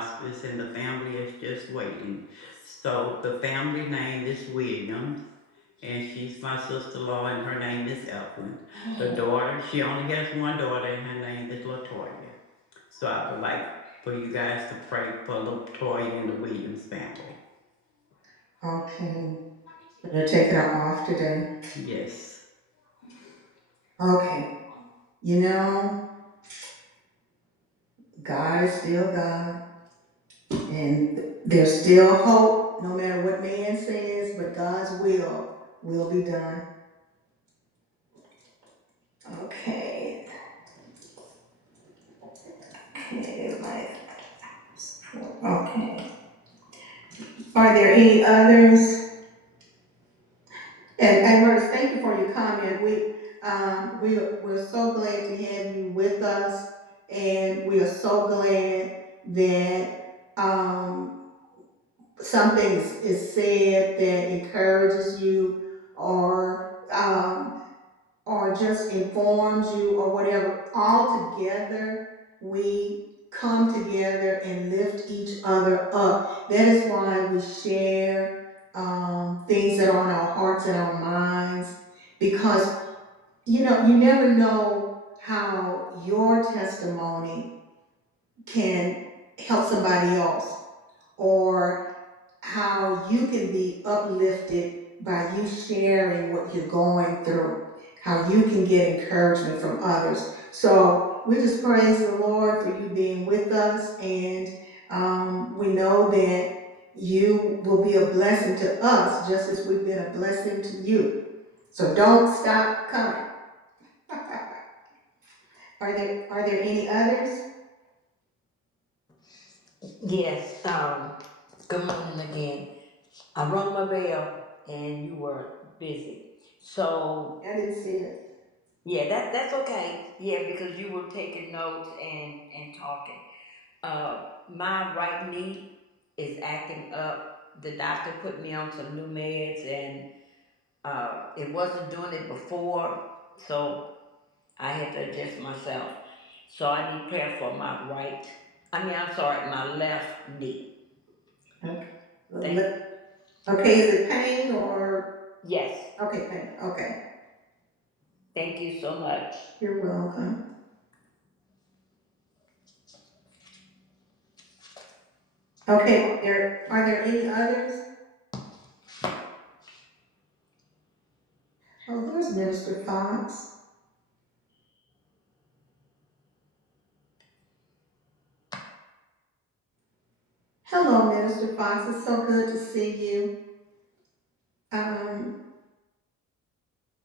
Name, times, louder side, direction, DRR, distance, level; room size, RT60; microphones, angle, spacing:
voice 1, 0.0-5.2 5.8-12.3 12.9-17.3 19.7-19.8 21.7-22.4 23.0-23.4 24.7-24.8, left 4 dB, 70° left, -1 dB, 0.5 m, -31 dB
voice 2, 8.7-9.2 18.6-19.4 20.1-21.7 24.0-24.4 25.2-25.9 26.5-26.7 28.2-29.6 30.5-31.0 31.4-32.5 32.8-35.4 35.8-36.6 39.2-40.5 42.9-43.9 44.8-46.0 46.7-47.0 47.5-49.0 50.5-50.7 51.0-53.0 53.4-56.6 57.1-58.9 59.2-59.9 60.4-61.1 62.2-65.5 65.9-66.6 66.9-67.5 68.3-72.0 72.4-72.9 73.3-78.3 78.7-81.6 82.2-82.7 83.5-84.8 85.2-87.4 88.5-88.9 89.4-90.5 91.2-91.7 92.4-94.6 95.0-97.5 98.0-101.0 101.2-106.4 106.9-111.0 111.7-113.2 114.3-114.4 115.6-117.3 127.4-128.1 151.6-151.7 152.3-152.6 153.5-155.0 156.1-156.9 159.6-160.3 165.7-166.4 166.7-167.7 171.9-173.4 180.7-183.3 184.7-185.3, right 1 dB, 85° right, -6 dB, 0.8 m, -23 dB
voice 3, 119.8-121.1 121.7-122.7 123.1-124.4 124.7-125.5 125.8-126.2 126.6-127.3 128.9-135.7 136.2-137.3 137.5-140.0 140.8-143.0 143.4-143.8 144.6-148.4 148.7-150.6 152.4-152.6 155.4-155.9 158.4-159.5 162.9-163.0 163.4-163.5 164.6-164.8 168.3-168.4 168.9-169.1 169.6-169.8 171.8-171.9, left 2 dB, 15° left, -1 dB, 0.4 m, -31 dB
2.8 x 2.2 x 2.3 m, 1.1 s
cardioid pair, 90°, 30 cm